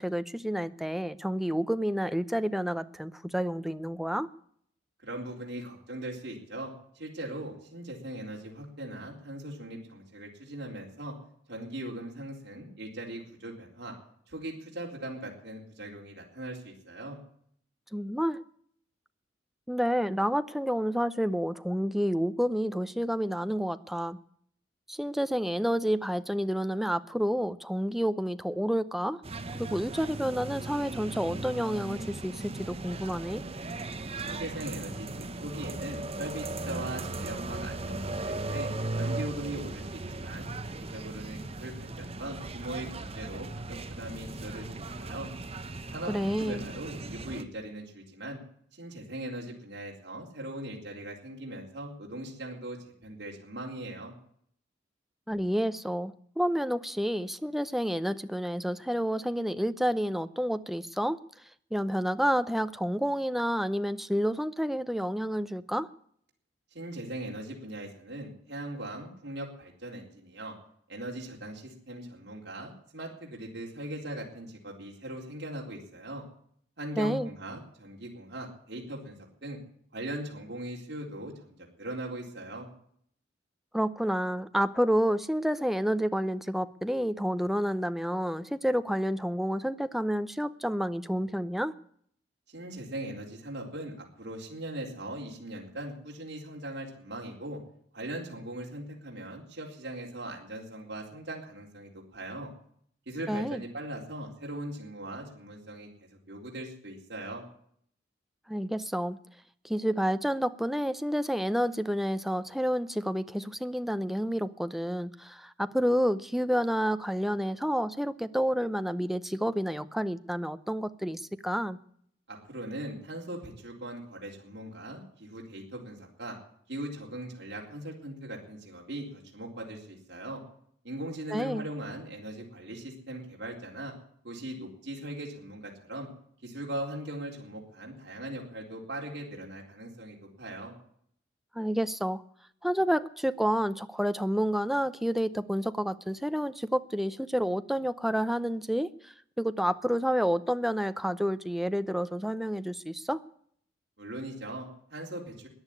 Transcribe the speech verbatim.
정책을 추진할 때 정기 요금이나 일자리 변화 같은 부작용도 있는 거야? 그런 부분이 걱정될 수 있죠. 실제로 신재생에너지 확대나 탄소 중립 정책을 추진하면서 전기요금 상승, 일자리 구조 변화, 초기 투자 부담 같은 부작용이 나타날 수 있어요. 정말? 근데 나 같은 경우는 사실 뭐 전기 요금이 더 실감이 나는 것 같아. 신재생 에너지 발전이 늘어나면 앞으로 전기 요금이 더 오를까? 그리고 일자리 변화는 사회 전체에 어떤 영향을 줄 수 있을지도 궁금하네. 신재생 에너지 초기에는 설비 투자와 재량화가 진행되는데 전기요금이 오를 수 있지만 장기적으로는 기술 발전과 규모의 경제로 큰 부담이 줄어들 수 있어요. 산업 그래. 구조변화로 일부 일자리는 줄지만 신재생에너지 분야에서 새로운 일자리가 생기면서 노동시장도 재편될 전망이에요. 잘 이해했어. 그러면 혹시 신재생 에너지 분야에서 새로 생기는 일자리에는 어떤 것들이 있어? 이런 변화가 대학 전공이나 아니면 진로 선택에도 영향을 줄까? 신재생에너지 분야에서는 태양광, 풍력 발전 엔지니어, 에너지 저장 시스템 전문가, 스마트 그리드 설계자 같은 직업이 새로 생겨나고 있어요. 네. 환경공학, 전기공학, 데이터 분석 등 관련 전공의 수요도 점점 늘어나고 있어요. 그렇구나. 앞으로 신재생 에너지 관련 직업들이 더 늘어난다면 실제로 관련 전공을 선택하면 취업 전망이 좋은 편이야? 신재생에너지 산업은 앞으로 십 년에서 이십 년간 꾸준히 성장할 전망이고, 관련 전공을 선택하면 취업 시장에서 안전성과 성장 가능성이 높아요. 기술 네, 발전이 빨라서 새로운 직무와 전문성이 계속 요구될 수도 있어요. 알겠어. 기술 발전 덕분에 신재생 에너지 분야에서 새로운 직업이 계속 생긴다는 게 흥미롭거든. 앞으로 기후변화 관련해서 새롭게 떠오를 만한 미래 직업이나 역할이 있다면 어떤 것들이 있을까? 앞으로는 탄소 배출권 거래 전문가, 기후 데이터 분석가, 기후 적응 전략 컨설턴트 같은 직업이 더 주목받을 수 있어요. 인공지능을 네. 활용한 에너지 관리 시스템 개발자나 도시 녹지 설계 전문가처럼 기술과 환경을 접목한 다양한 역할도 빠르게 늘어날 가능성이 높아요. 알겠어. 탄소 배출권 저 거래 전문가나 기후 데이터 분석가 같은 새로운 직업들이 실제로 어떤 역할을 하는지, 그리고 또 앞으로 사회에 어떤 변화를 가져올지 예를 들어서 설명해 줄 수 있어? 물론이죠. 탄소 배출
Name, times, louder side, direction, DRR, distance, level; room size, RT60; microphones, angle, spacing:
voice 1, 0.0-4.3 17.9-18.4 19.7-24.2 24.9-29.2 29.5-33.4 46.1-46.6 55.3-61.2 61.7-65.9 77.0-77.3 83.7-91.7 103.3-103.6 108.5-109.2 109.6-121.8 131.3-131.6 141.5-142.2 142.6-153.2, equal, ahead, 11 dB, 0.7 m, -29 dB
voice 2, 5.0-11.1 11.5-13.9 14.3-17.2 34.2-38.7 39.0-45.3 45.9-46.1 46.4-48.4 48.7-54.1 66.7-70.5 70.9-76.2 76.8-79.6 79.9-82.7 92.5-97.6 97.9-102.5 103.1-105.9 106.3-107.4 122.3-126.4 126.7-130.4 130.8-133.9 134.2-136.1 136.4-140.7 154.0-155.5, right 1 dB, 65° right, -2 dB, 4.0 m, -40 dB
sound 1, 29.2-47.4, right 2 dB, 35° right, 1.2 m, -37 dB
14.0 x 10.5 x 9.7 m, 0.63 s
head